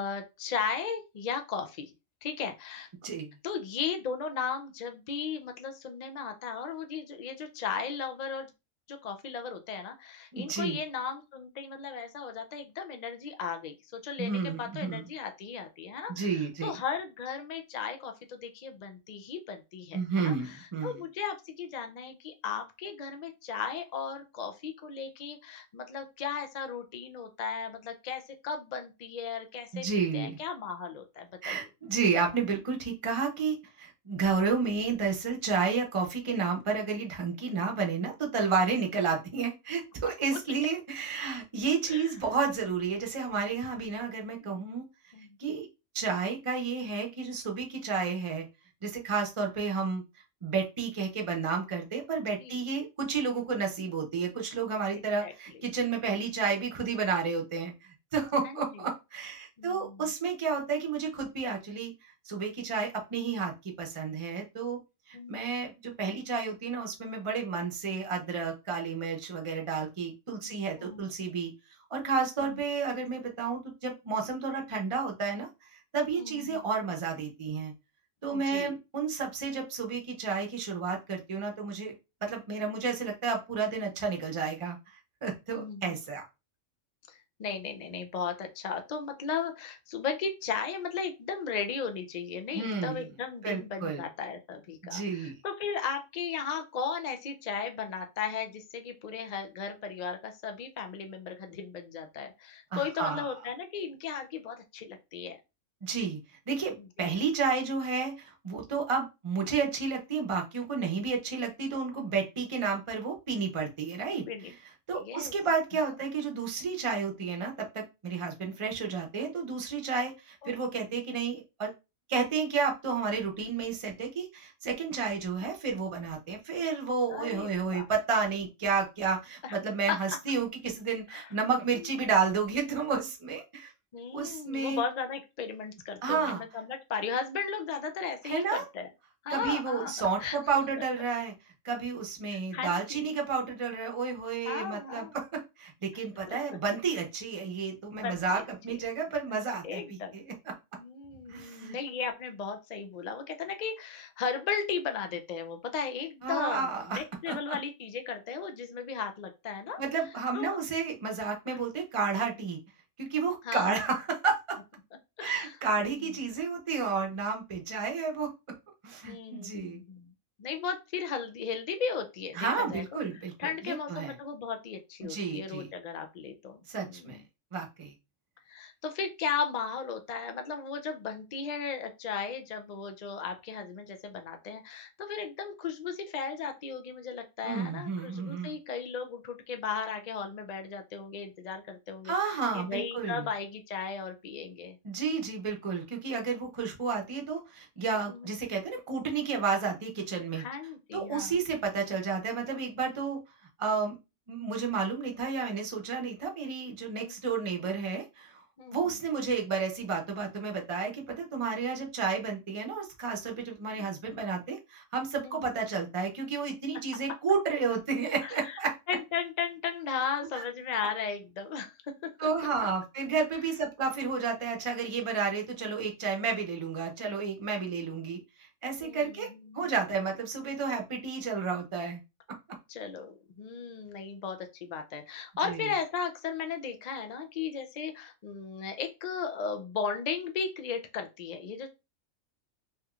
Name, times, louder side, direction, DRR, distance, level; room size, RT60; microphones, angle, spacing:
voice 1, 0.0-1.9 2.2-2.9 3.4-8.5 8.9-29.9 30.1-31.7 41.9-42.1 44.4-44.6 45.1-45.3 52.4-52.6 55.2-55.6 56.3-56.4 58.4-58.6 59.6-60.1 65.1-65.3 70.4-70.5 70.8-71.0 72.4-72.6 76.1-76.6 78.3-78.7 85.5-86.0 87.1-105.4 107.0-107.2 114.3-114.5 114.9-115.3 120.4-120.5 120.8-120.9 127.1-127.8 129.4-129.6 129.9-130.2 131.1-131.3 131.8-131.9 133.9-138.9 139.2-139.9 140.2-140.4 142.3-143.2 144.4-145.2 146.3-146.4 148.0-148.8 149.6-150.2 150.8-159.8 160.3-160.6 161.5-161.6 163.4-163.8 165.2-166.1 169.0-170.1 170.4-172.8 173.1-177.2 178.5-194.8 198.1-198.3 200.3-201.4 207.0-207.1 208.6-209.0 213.8-213.9 215.2-215.5 218.2-218.6 218.9-222.3 228.8-229.7 232.7-241.7, left 6 dB, 70° left, 5 dB, 0.4 m, -36 dB
voice 2, 10.3-10.8 14.2-15.0 16.1-16.7 19.9-21.0 29.7-30.4 31.4-44.8 45.4-45.7 45.9-48.5 48.8-50.0 50.4-61.9 62.3-64.8 65.1-71.5 71.9-77.7 78.2-81.9 82.2-84.8 85.2-86.3 92.5-93.1 93.4-94.0 94.8-95.4 102.7-103.2 105.8-106.2 106.5-114.5 114.9-121.7 122.1-133.7 134.1-134.8 136.0-136.4 138.2-138.6 139.3-141.3 141.6-145.3 145.6-150.3 151.3-151.8 156.2-157.6 159.8-162.6 163.0-164.6 165.2-168.3 168.8-169.8 172.4-174.1 175.0-175.7 176.7-177.2 177.5-177.9 187.4-188.5 192.0-193.3 194.8-200.4 200.9-203.2 203.6-204.0 204.3-208.4 208.7-218.8 220.4-220.5 222.2-228.2 228.6-229.3 229.5-232.0 235.4-235.6, right 5 dB, 30° right, 2 dB, 0.6 m, -31 dB
3.3 x 2.9 x 2.4 m, 0.26 s
omnidirectional pair, 1.4 m